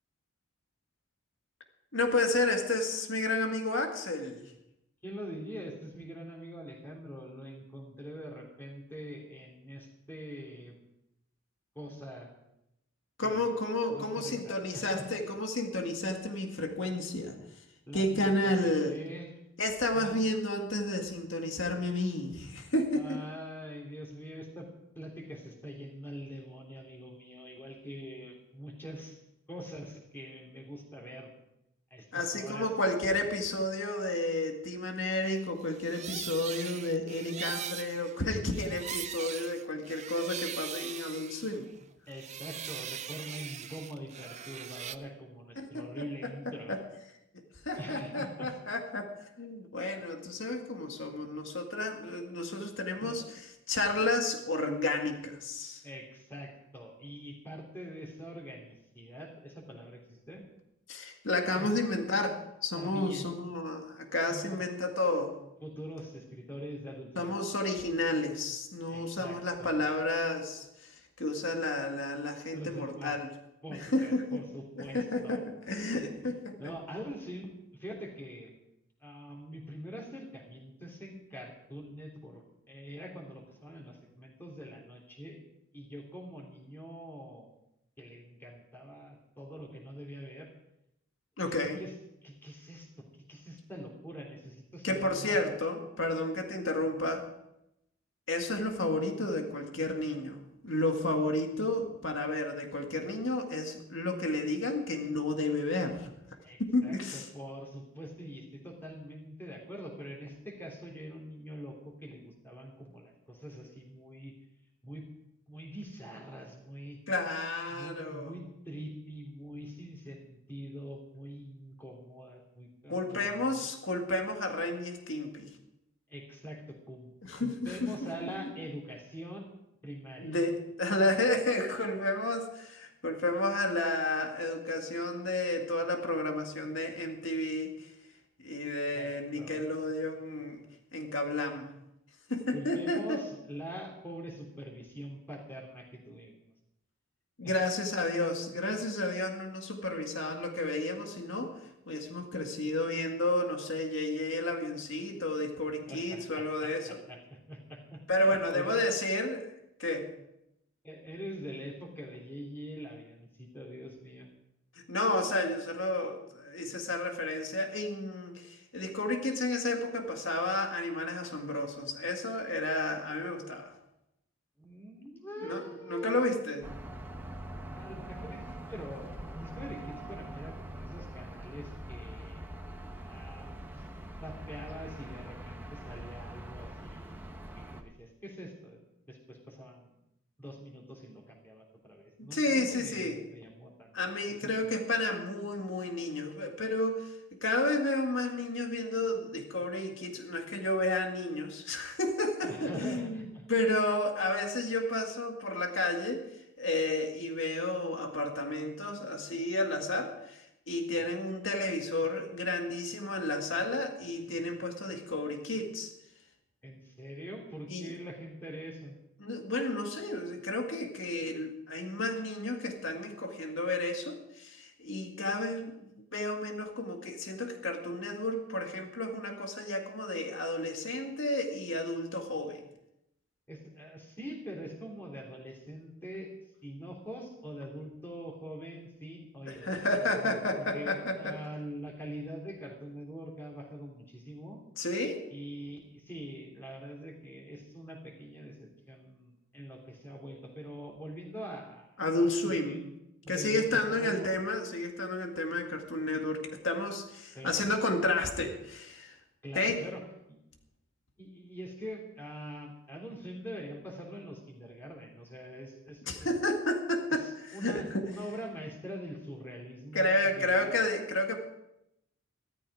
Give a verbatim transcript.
No puede ser, este es mi gran amigo Axel. ¿Quién lo diría? Este es mi gran amigo Alejandro. Lo encontré de repente en este cosa ¿Cómo, que cómo, no cómo sé qué sea. sintonizaste, cómo sintonizaste mi frecuencia? La ¿Qué canal sintonicé. estabas La... viendo antes de sintonizarme a mí? Ay, Dios mío, esta plática se está yendo al demonio, amigo mío. Igual que muchas cosas que me gusta ver a estas Así como horas. cualquier episodio de Tim and Eric o cualquier episodio de Eric Andre o cualquier episodio de cualquier cosa que pase en Adult Swim. Exacto, de forma incómoda y perturbadora como nuestro horrible intro. Bueno, tú sabes cómo somos. Nosotras, nosotros tenemos charlas orgánicas. Exacto. Y, y parte de esa organicidad, ¿esa palabra existe? La acabamos de Es, inventar. Somos, sabía, somos, acá se somos inventa todo. futuros escritores de Adult Swim. Somos originales. No usamos las Exacto. palabras que usa la, la, la gente Los demás mortal. podcasts, por supuesto. No, Adult Swim, fíjate que ah, mi primer acercamiento es en Cartoon Network. Eh, era cuando lo pasaban en los segmentos de la noche y yo como niño que le encantaba todo lo que no debía ver, Ok. dije, ¿qué es, qué, qué es esto? ¿Qué, qué es esta locura? Necesito Que por saberlo. cierto, perdón que te interrumpa, eso es lo favorito de cualquier niño. Lo favorito para ver de cualquier niño es lo que le digan que no debe ver. Exacto, por supuesto, y estoy totalmente de acuerdo, pero en este caso yo era un niño loco que le gustaban como las cosas así muy, muy, muy bizarras, muy, muy, muy Claro. trippy, muy sin sentido, muy incómodas, muy Culpemos, perturbadoras. culpemos a Ren y Stimpy. Exacto, cum- culpemos a la educación primaria. De, a la- culpemos, culpemos a la educación de toda la programación de M T V y de Exacto. Nickelodeon en Kablam. Culpemos la pobre supervisión paterna que tuvimos. Gracias a Dios, gracias a Dios no nos supervisaban lo que veíamos, sino hubiésemos crecido viendo, no sé, J J el avioncito, Discovery Kids o algo de eso. Pero bueno, debo Eres, decir que e- eres de la época de Yeye, el avioncito, Dios mío. no, o sea, yo solo hice esa referencia. En Discovery Kids en esa época pasaba animales asombrosos. Eso era, a mí me gustaba. Mm, ¿No? ¿Nunca lo ah, viste? a lo mejor y sí, pero Discovery Kids para mí era como de esos canales que ah, zapeabas y de repente salía algo así que decías, ¿qué es esto? Después pasaban dos minutos y lo cambiaban otra vez. Nu- Sí, nunca sí, me, me sí. llamó tanto A la mí creo atención. que es para muy, muy niños, pe- pero cada vez veo más niños viendo Discovery Kids. No es que yo vea niños, pero a veces yo paso por la calle eh, y veo apartamentos así al azar y tienen un televisor grandísimo en la sala y tienen puesto Discovery Kids. ¿En serio? ¿Por qué la Y gente haría eso? no- bueno, no sé, creo que, que hay más niños que están escogiendo ver eso y cada vez veo menos como que siento que Cartoon Network, por ejemplo, es una cosa ya como de adolescente y adulto joven. Es, ah, sí, pero es como de adolescente sin ojos o de adulto joven sin oídos. Porque, porque ah, la calidad de Cartoon Network ha bajado muchísimo. ¿Sí? Y, y sí, la verdad es de que es una pequeña decepción en lo que se ha vuelto. Pero volviendo a, a Adult Adult Swim, Swim, que sigue estando en el regresando, tema, sigue estando en el tema de Cartoon Network. Estamos sí, haciendo contraste. claro, claro. ¿Ok? Y, y- y es que ah, Adult Swim deberían pasarlo en los kindergarten. O sea, es, es, es, es una, una obra maestra del surrealismo Creo, creo que, de- creo que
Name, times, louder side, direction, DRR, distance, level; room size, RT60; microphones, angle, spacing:
voice 1, 1.9-4.4 13.2-17.4 17.9-19.0 19.6-23.2 32.1-41.7 45.6-45.9 46.7-46.8 47.3-49.1 49.4-53.4 53.7-55.8 60.9-65.3 67.2-70.9 71.2-73.3 73.7-74.4 74.8-75.4 75.7-76.7 91.4-91.8 94.8-97.2 98.3-100.4 100.6-106.1 106.6-107.3 117.1-118.3 122.9-125.5 127.2-128.5 130.2-137.9 138.4-140.6 140.9-141.7 142.3-143.2 147.4-151.5 151.9-157.0 158.1-159.5 159.8-160.1 164.8-173.7 175.4-176.7 192.2-193.2 193.9-206.2 206.6-215.9 217.7-217.9 219.2-232.6 239.5-241.3 244.8-245.2 252.0-252.8 253.3-259.2 259.6-259.8 266.1-267.3 267.6-268.0 269.9-271.4, left 2 dB, 70° left, 4 dB, 2.0 m, -32 dB
voice 2, 5.0-10.7 11.7-12.3 13.2-13.5 13.9-15.1 17.9-19.4 19.9-20.3 22.9-24.7 24.9-29.2 29.5-31.3 31.9-32.7 42.1-46.7 47.7-48.5 53.0-53.3 55.8-60.4 61.5-61.7 62.7-63.3 64.3-64.6 65.6-67.4 68.8-69.8 72.5-73.2 73.6-75.5 76.2-78.5 79.0-85.4 85.7-87.5 88.0-90.5 91.4-91.9 92.2-95.6 106.4-114.3 114.8-115.1 115.5-117.0 117.7-123.7 126.1-129.5 129.8-130.4 138.9-139.6 142.5-146.4 147.4-147.8 155.9-158.8 160.8-164.3 174.6-176.2 177.7-182.4 183.0-183.8 184.2-187.2 187.5-189.9 190.4-194.5 202.4-203.4 210.9-211.1 216.6-218.9 233.5-236.3 236.6-239.7 240.2-244.6 245.3-252.9 253.2-254.3 257.3-257.7 259.4-260.0 260.3-260.4 261.2-266.3 267.1-270.7, equal, 10° left, 0 dB, 3.3 m, -44 dB
sound 1, 35.6-41.8 42.1-45.0, right 9 dB, 35° right, 0.5 m, -40 dB
sound 2, 176.6-187.8, right 1 dB, 10° right, 1.0 m, -43 dB
14.5 x 13.5 x 4.9 m, 0.83 s
head